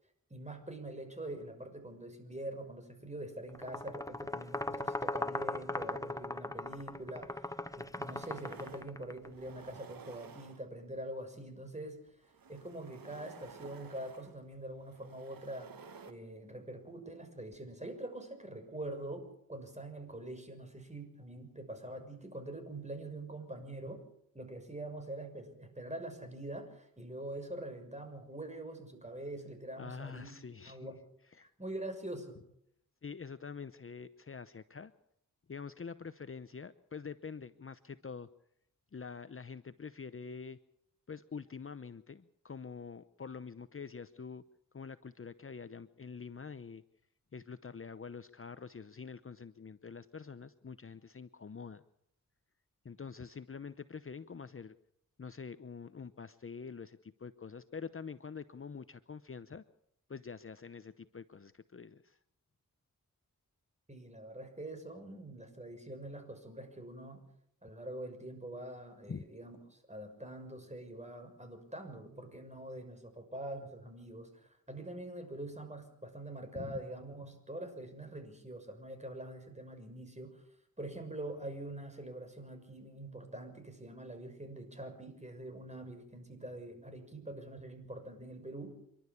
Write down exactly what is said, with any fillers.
Y más prima el hecho de en la parte cuando es invierno, cuando hace frío, de estar en casa, de repente comiendo un postrecito caliente, de repente viendo una película. No sé si de repente alguien por ahí tendría una casa con fogatita, aprender algo así. Entonces, es como que cada estación, cada cosa también de alguna forma u otra eh, repercute en las tradiciones. Hay otra cosa que recuerdo cuando estaba en el colegio, no sé si también te pasaba a ti, que cuando era el cumpleaños de un compañero, lo que hacíamos era espe- esperar a la salida y luego de eso reventábamos huevos en su cabeza, le tirábamos Ah, harina, sí. agua. Muy gracioso. Sí, eso también se, se hace acá. Digamos que la preferencia, pues depende, más que todo. La, la gente prefiere, pues últimamente, como por lo mismo que decías tú, como la cultura que había allá en en Lima de explotarle agua a los carros y eso sin el consentimiento de las personas, mucha gente se incomoda. Entonces simplemente prefieren como hacer, no sé, un, un pastel o ese tipo de cosas, pero también cuando hay como mucha confianza, pues ya se hacen ese tipo de cosas que tú dices. Y la verdad es que son las tradiciones, las costumbres que uno a lo largo del tiempo va, eh, digamos, adaptándose y va adoptando, ¿por qué no?, de nuestros papás, nuestros amigos. Aquí también en el Perú están bas- bastante marcadas, digamos, todas las tradiciones religiosas, ¿no? Ya que hablabas de ese tema al inicio. Por ejemplo, hay una celebración aquí bien importante que se llama la Virgen de Chapi, que es de una virgencita de Arequipa, que es una ciudad importante en el Perú.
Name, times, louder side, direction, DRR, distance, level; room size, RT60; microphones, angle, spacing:
voice 1, 0.3-24.0 24.3-30.4 30.6-31.0 31.4-32.4 63.9-67.2 67.6-80.5 80.8-88.7, right 1 dB, 20° right, 7 dB, 6.4 m, -44 dB
sound 1, 3.5-9.3, left 1 dB, 10° left, 1.3 m, -39 dB
Object Slide on table, 7.3-7.4 7.8-8.9 9.3-11.0 12.1-16.1, right 5 dB, 85° right, 1.7 m, -54 dB
voice 2, 29.8-30.9 31.3-31.5 33.0-34.9 35.5-38.3 38.9-40.6 41.1-44.4 44.7-46.8 47.3-51.8 52.8-54.7 55.2-59.6 60.1-62.2 69.1-69.2 76.5-76.7, left 5 dB, 40° left, 13 dB, 0.8 m, -46 dB
28.0 x 12.0 x 8.3 m, 0.74 s
cardioid pair, 55°, 34 cm